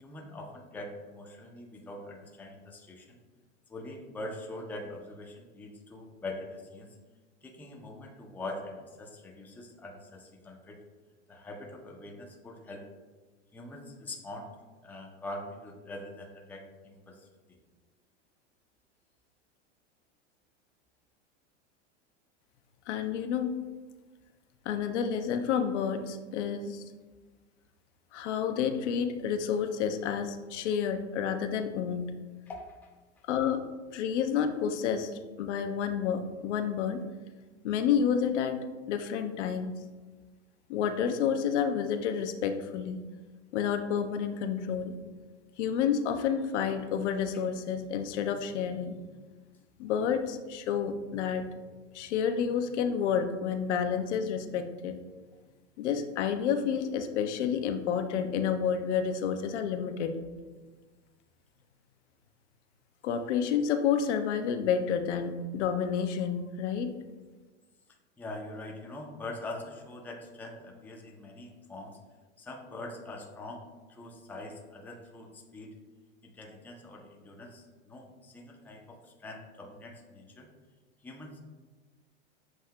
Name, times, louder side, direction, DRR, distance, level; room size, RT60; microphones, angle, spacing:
voice 1, 0.0-3.2 3.7-6.9 7.4-10.8 11.3-12.8 13.5-14.5 14.8-17.2 17.5-17.6 32.5-32.6 68.2-72.0 72.4-73.6 73.9-75.7 76.3-80.5 81.0-81.4, left 2 dB, 5° left, 0 dB, 0.4 m, -43 dB
voice 2, 22.9-23.6 24.7-26.8 28.1-32.1 33.3-33.6 33.9-35.1 35.4-37.1 37.6-39.8 40.7-43.0 43.5-44.9 45.6-49.0 49.8-51.5 51.9-55.0 55.8-60.1 63.0-67.0, left 7 dB, 70° left, 7 dB, 0.6 m, -30 dB
7.4 x 2.7 x 2.2 m, 1.3 s
hypercardioid pair, 110°, 36 cm